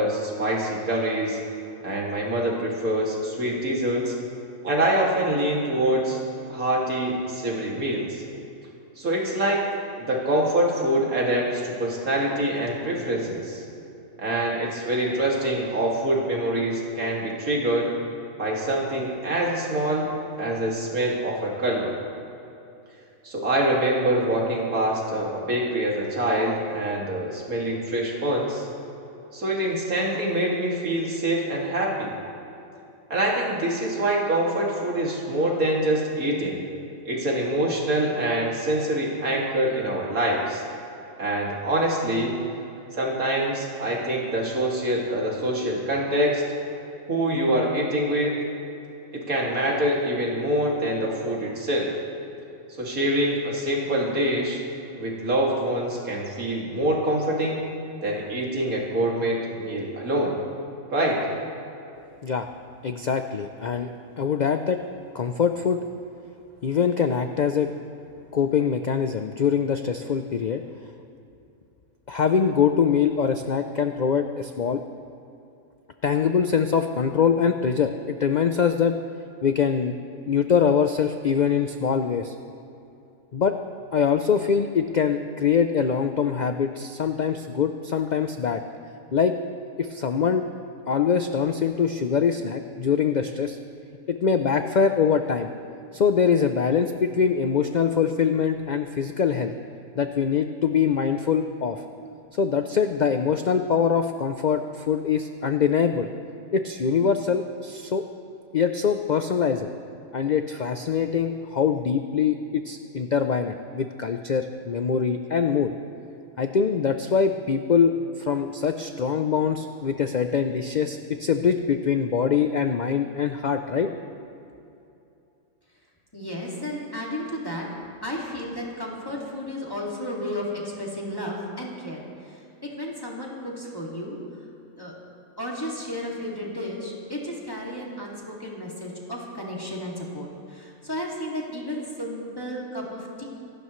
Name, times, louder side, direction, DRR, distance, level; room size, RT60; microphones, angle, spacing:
voice 1, 0.0-1.4 1.8-4.1 4.6-6.2 6.5-8.2 9.0-9.6 10.0-13.6 14.2-17.9 18.4-20.1 20.4-21.9 23.2-28.7 29.3-32.2 33.1-36.6 37.0-40.6 41.2-42.4 42.9-46.4 47.1-48.3 49.1-51.9 52.8-54.6 54.9-57.7 58.0-60.4 60.9-61.2, right 1 dB, 85° right, -3 dB, 2.8 m, -25 dB
voice 2, 62.8-63.9 64.2-64.8 65.1-65.8 66.6-67.7 68.3-70.6 72.1-74.8 76.0-78.9 79.4-79.9 80.3-82.3 83.3-83.6 83.9-88.6 89.1-89.4 89.8-90.4 90.9-93.6 94.1-95.5 95.9-99.5 100.0-101.8 102.3-106.1 106.5-108.0 108.5-109.7 110.1-115.7 116.4-117.9 118.2-123.9, left 6 dB, 70° left, 7 dB, 0.4 m, -23 dB
voice 3, 126.1-127.7 128.0-134.2 134.8-135.0 135.4-143.2, left 1 dB, 15° left, -3 dB, 2.2 m, -33 dB
25.0 x 12.0 x 3.1 m, 2.7 s
omnidirectional pair, 1.4 m